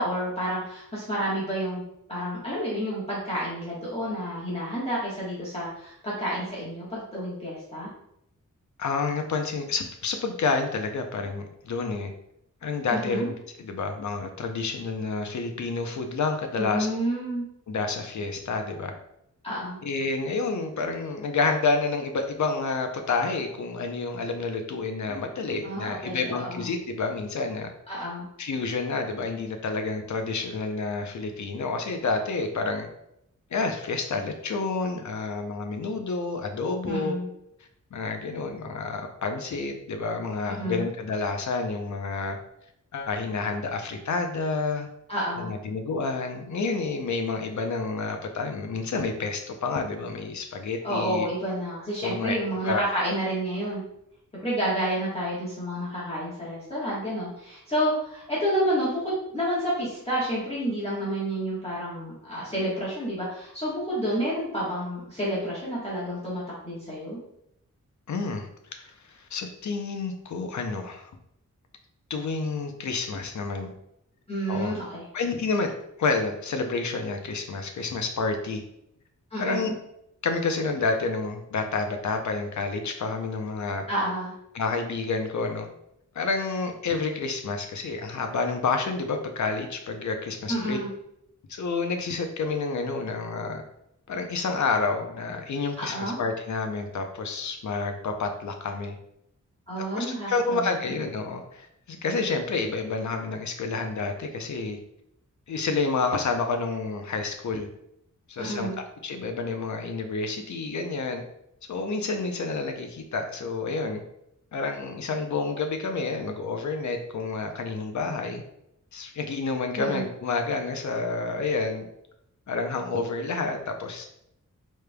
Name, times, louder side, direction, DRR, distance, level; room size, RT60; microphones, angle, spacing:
voice 1, 0.0-1.8 2.1-7.9 12.9-13.3 16.6-17.4 19.4-19.8 25.6-26.6 27.9-28.2 36.9-37.3 40.5-40.9 45.1-45.5 50.8-53.8 54.4-67.2 74.3-75.0 79.3-79.7 83.9-84.3 90.5-90.9 95.8-96.2 99.7-100.7 108.4-108.8 119.8-120.0, equal, 20° left, -9 dB, 1.3 m, -29 dB
voice 2, 8.8-12.1 12.6-13.3 13.6-16.9 17.7-18.9 19.8-27.7 28.4-32.9 33.5-37.2 37.9-42.4 42.9-44.9 45.4-51.3 52.0-52.4 52.6-52.8 68.1-71.1 72.1-73.7 74.5-74.7 75.1-75.7 76.0-78.6 79.4-79.7 80.2-83.8 84.5-85.7 86.1-90.8 91.5-93.6 94.1-99.0 99.8-104.8 105.5-107.7 108.3-108.7 109.0-111.2 111.7-114.0 114.5-118.4 118.9-121.9 122.5-124.0, left 4 dB, 65° left, 5 dB, 0.6 m, -29 dB
4.9 x 3.2 x 2.2 m, 0.77 s
wide cardioid pair, 120°, 31 cm